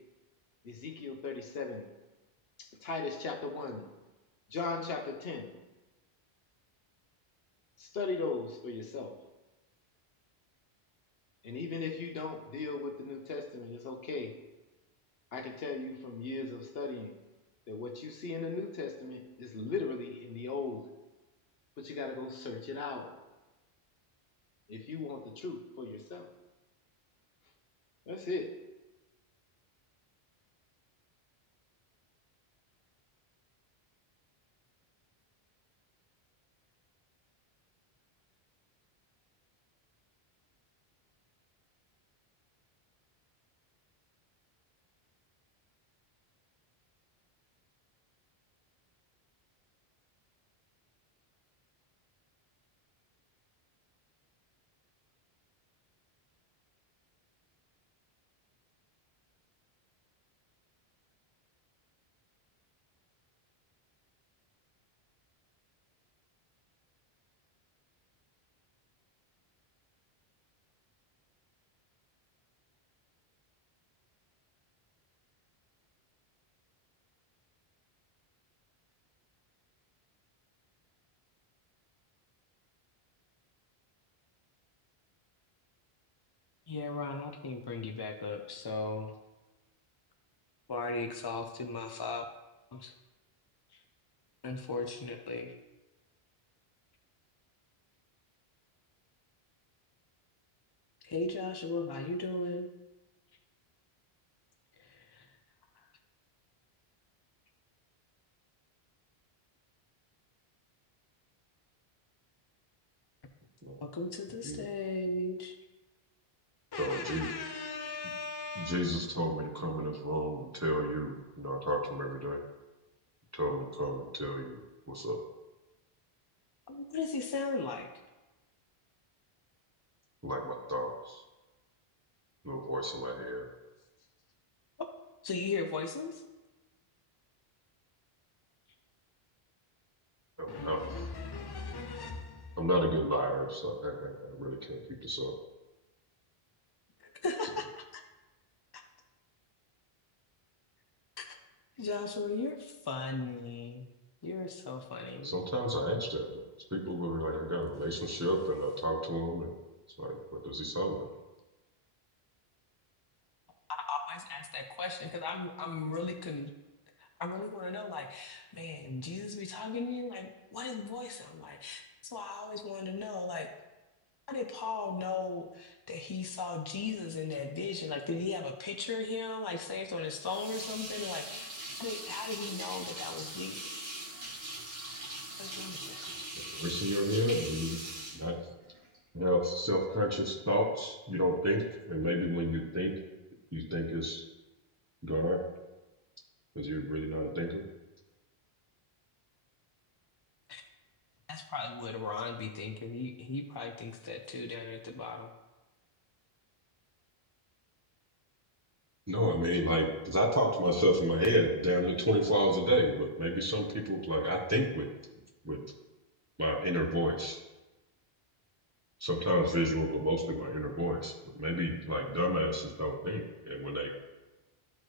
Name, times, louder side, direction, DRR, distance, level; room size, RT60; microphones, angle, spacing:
voice 1, 0.6-1.8 2.6-3.8 4.5-5.5 7.8-9.1 11.4-14.3 15.3-17.1 17.7-20.8 21.8-23.1 24.7-26.3 28.1-28.5, left 4 dB, 70° left, 5 dB, 1.1 m, -38 dB
voice 2, 86.7-89.2 90.7-92.2 92.7-92.9 94.4-95.5 101.0-102.7 104.8-105.3 113.8-115.5 116.7-118.8 126.7-127.9 135.2-136.2 140.5-142.6 147.2-148.0 148.7-148.8 151.2-151.4 151.8-153.9 154.2-155.3 163.7-166.5 167.0-173.5 174.3-181.5 181.8-183.6 185.4-186.0 200.5-200.6 201.3-205.3, left 4 dB, 40° left, 5 dB, 0.3 m, -37 dB
voice 3, 116.8-117.3 118.5-122.4 123.3-124.6 124.9-125.2 130.2-131.2 132.4-133.4 140.4-140.8 142.6-145.3 155.2-156.4 156.7-159.5 160.0-160.2 160.4-161.1 186.2-186.3 186.5-187.8 188.1-188.4 189.1-192.9 193.5-194.2 195.0-195.4 196.5-197.6 209.1-214.9 215.4-215.6 216.4-217.4 219.0-223.9, equal, 15° right, -1 dB, 0.9 m, -31 dB
sound 1, 180.2-189.0, right 1 dB, 70° right, 1.8 m, -42 dB
13.0 x 4.6 x 3.1 m, 1.1 s
omnidirectional pair, 1.1 m